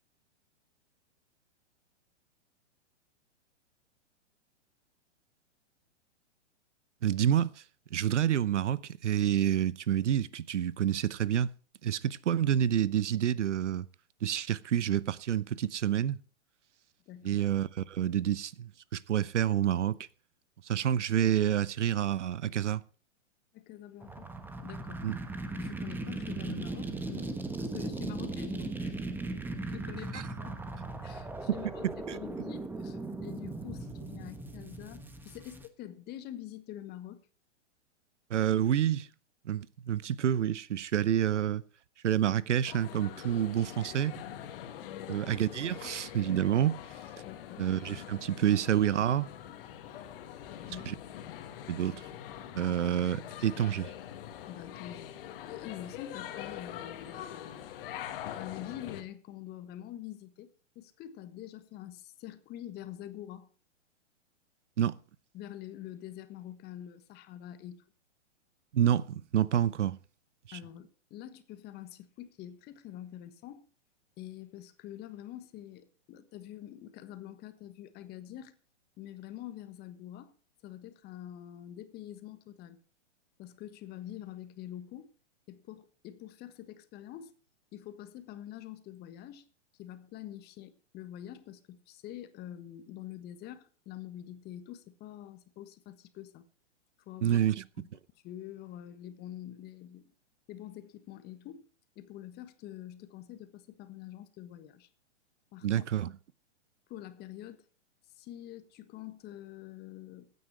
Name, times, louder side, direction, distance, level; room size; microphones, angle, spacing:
voice 1, 7.0-7.5 7.9-11.5 11.8-13.9 14.2-16.2 17.2-18.5 18.9-19.9 20.7-22.8 25.0-25.2 30.1-30.2 32.1-32.2 38.3-39.1 39.5-41.6 42.0-44.2 45.1-46.8 47.6-49.3 50.9-51.0 51.7-52.0 52.5-53.9 64.8-64.9 68.7-70.0 97.2-97.6 105.6-106.1, right 10 dB, 80° right, 0.9 m, -28 dB
voice 2, 17.1-17.5 23.5-24.3 24.6-25.0 25.3-29.0 29.7-30.6 31.0-31.8 32.1-37.2 44.8-45.3 47.2-47.7 50.4-51.0 54.5-55.1 55.5-57.8 58.3-63.5 65.3-67.8 70.5-73.6 74.2-78.5 79.0-80.3 80.6-82.8 83.4-85.1 85.5-87.3 87.7-89.4 89.8-96.4 97.1-97.9 98.2-100.1 100.5-101.6 101.9-104.9 105.5-105.8 106.9-107.6 108.2-110.3, left 12 dB, 30° left, 1.4 m, -46 dB
sound 1, 24.0-35.7, right 2 dB, 5° right, 1.1 m, -38 dB
sound 2, 42.7-59.0, left 10 dB, 50° left, 2.2 m, -44 dB
16.0 x 9.5 x 4.7 m
hypercardioid pair, 130°, 35 cm